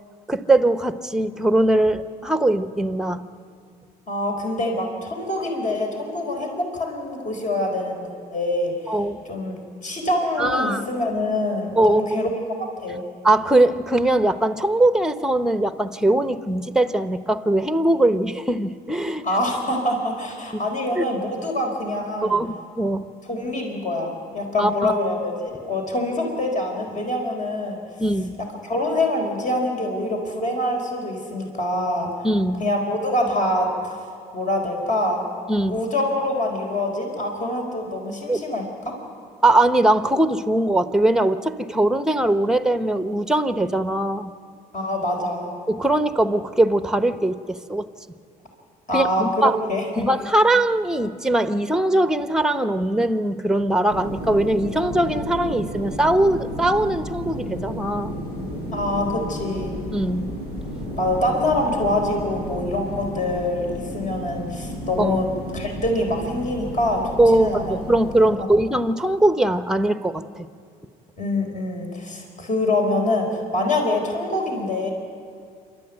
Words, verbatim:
그때도 같이 결혼을 하고 있, 있나? 아, 근데 막 천국인데, 천국은 행복한 곳이어야 되는데, 어. 좀 치정이 아, 있으면은 너무 어. 괴로울 것 같아. 아, 그, 그러면 약간 천국에서는 약간 재혼이 금지되지 않을까? 그 행복을 위해. 아, 아니면은 모두가 어, 그냥 어. 독립인 거야. 약간 아, 뭐라 그래야 되지? 어, 정성되지 않은? 왜냐면은 음, 약간 결혼 생활 유지하는 게 오히려 불행할 수도 있으니까 음, 그냥 모두가 다 뭐라 해야 될까? 음. 우정으로만 이루어진? 아, 그러면 또 너무 심심할까? 아, 아니, 난 그것도 좋은 것 같아. 왜냐, 어차피 결혼 생활 오래되면 우정이 되잖아. 아, 맞아. 어, 그러니까 뭐 그게 뭐 다를 게 있겠어, 그치? 그냥 아, 뭔가, 뭔가 그렇게. 사랑이 있지만 이성적인 사랑은 없는 그런 나라가 아닐까? 왜냐면 이성적인 사랑이 있으면 싸우, 싸우는 천국이 되잖아. 아, 그치. 음. 맞아. 딴 사람 좋아지고 뭐 이런 것들 있으면은 어, 너무 갈등이 막 생기니까 어, 좋지는 맞아. 않을 그럼, 그럼 더 않아. 이상 천국이 아, 아닐 것 같아. 음, 음. 그러면은 만약에 천국인데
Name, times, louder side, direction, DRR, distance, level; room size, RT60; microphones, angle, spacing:
voice 1, 0.3-3.2 8.9-9.2 10.4-10.8 11.7-12.3 13.2-19.2 20.9-21.1 22.2-23.1 24.6-24.9 28.0-28.4 32.2-32.6 35.5-35.8 38.3-38.4 39.4-44.3 45.7-47.9 48.9-49.6 50.0-58.2 59.9-60.3 65.0-65.2 67.2-70.5, right 1 dB, 5° right, 11 dB, 1.0 m, -21 dB
voice 2, 4.1-8.8 9.2-12.3 12.8-13.0 19.2-22.4 23.3-27.8 28.6-32.1 32.6-33.9 34.3-35.2 35.7-38.9 44.7-45.5 48.9-50.0 58.7-59.8 61.0-65.3 65.5-67.0 67.3-67.8 68.2-68.5 71.2-74.9, left 1 dB, 40° left, 1 dB, 4.3 m, -25 dB
sound 1, 53.9-68.3, equal, 90° left, 7.0 m, -32 dB
27.0 x 13.0 x 9.1 m, 2.3 s
supercardioid pair, 75°, 19 cm